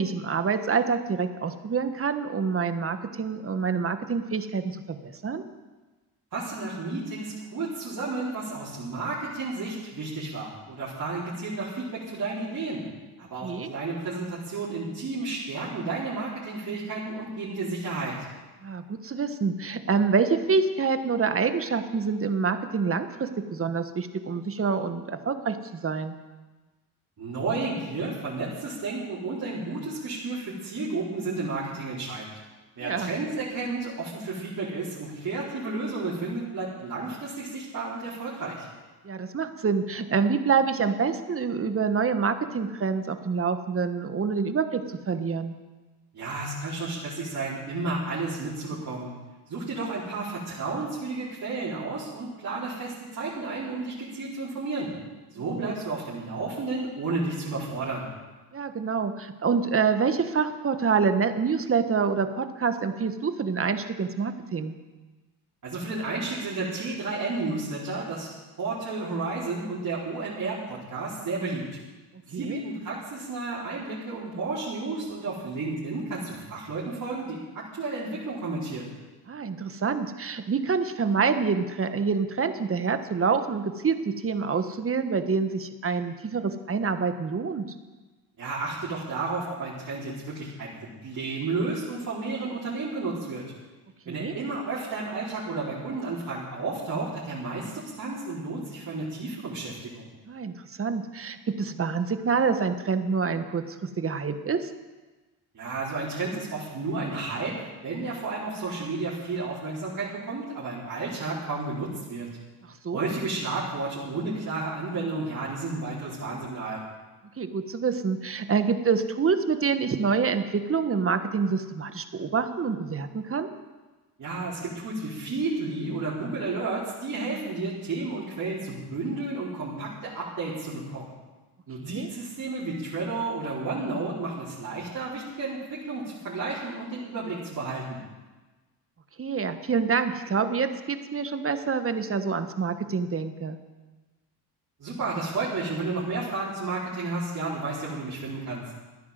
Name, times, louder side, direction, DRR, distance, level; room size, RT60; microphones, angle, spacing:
voice 1, 0.0-5.4 13.4-13.7 18.6-26.1 32.8-33.1 39.0-45.6 50.2-50.4 55.3-55.7 58.5-64.7 72.3-72.6 79.3-87.7 94.1-94.3 100.3-104.7 112.8-113.1 117.4-123.5 131.8-132.1 139.2-143.6, right 5 dB, 35° right, 9 dB, 1.4 m, -27 dB
voice 2, 6.3-12.8 13.2-18.1 27.2-32.3 32.8-38.7 46.1-49.1 49.5-54.9 55.3-58.1 65.6-68.3 68.6-71.6 72.3-78.9 88.4-93.4 94.0-100.1 105.5-112.3 112.9-116.8 124.2-131.1 131.7-138.0 144.8-148.6, right 3 dB, 50° right, -8 dB, 4.8 m, -32 dB
14.5 x 10.5 x 7.6 m, 1.2 s
supercardioid pair, 80°, 41 cm